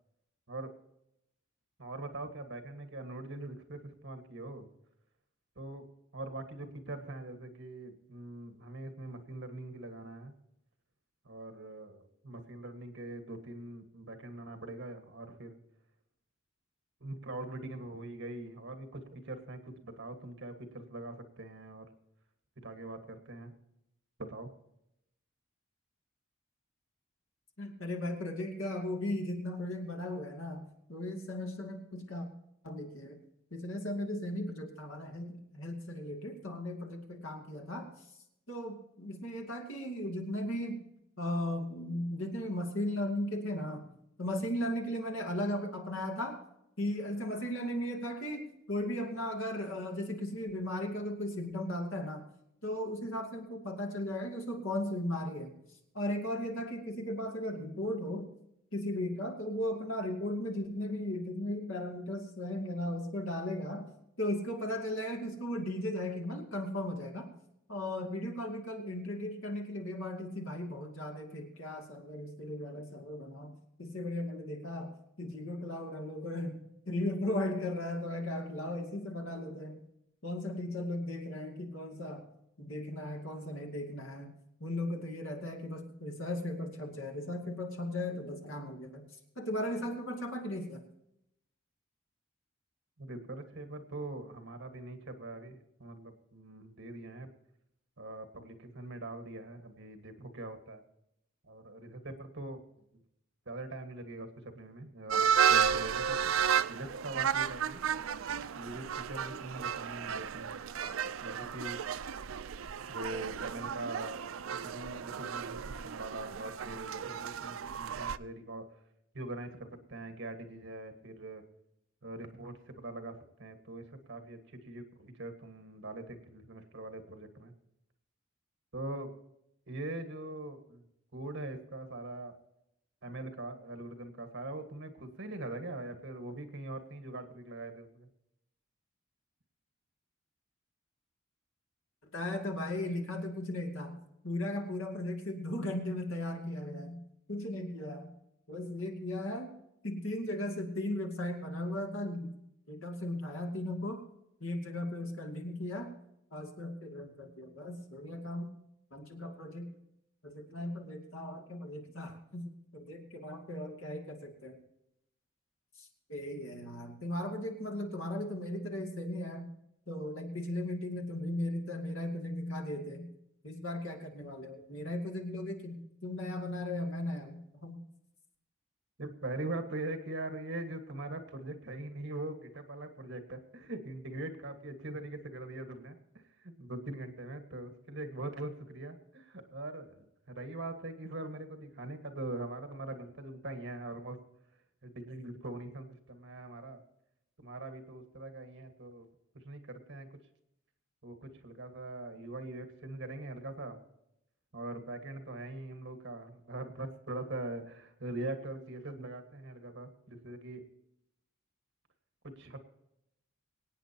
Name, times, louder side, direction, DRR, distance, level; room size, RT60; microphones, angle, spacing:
voice 1, 1.8-4.7 5.6-5.8 6.1-10.3 11.3-15.6 17.0-21.9 22.6-23.5 24.2-24.5 93.0-97.3 98.0-100.8 101.5-102.6 103.5-105.2 105.5-108.1 108.6-110.5 111.2-111.8 112.9-114.2 114.5-118.7 119.1-121.4 122.0-124.4 124.6-127.5 128.7-129.2 129.7-130.9 131.1-132.4 133.0-138.1 179.0-194.2 194.8-196.8 197.4-199.1 199.3-200.2 201.0-203.8 204.5-210.6 212.2-212.6, right 2 dB, 60° right, 7 dB, 1.7 m, -42 dB
voice 2, 27.6-30.6 30.9-32.3 32.6-33.2 33.5-37.9 38.5-40.8 41.2-43.9 44.2-46.4 46.8-52.3 52.6-55.6 55.9-58.3 58.7-67.3 67.7-79.8 80.2-82.3 82.6-84.3 84.6-89.1 89.4-90.8 142.1-148.1 148.5-149.5 149.8-152.3 152.7-154.0 154.4-155.9 156.3-158.5 158.9-159.7 160.2-164.6 165.8-169.5 169.9-173.1 173.4-177.8, left 1 dB, 85° left, 3 dB, 2.5 m, -37 dB
sound 1, 105.1-118.2, right 8 dB, 80° right, 0.5 m, -33 dB
24.0 x 9.0 x 2.9 m, 0.80 s
head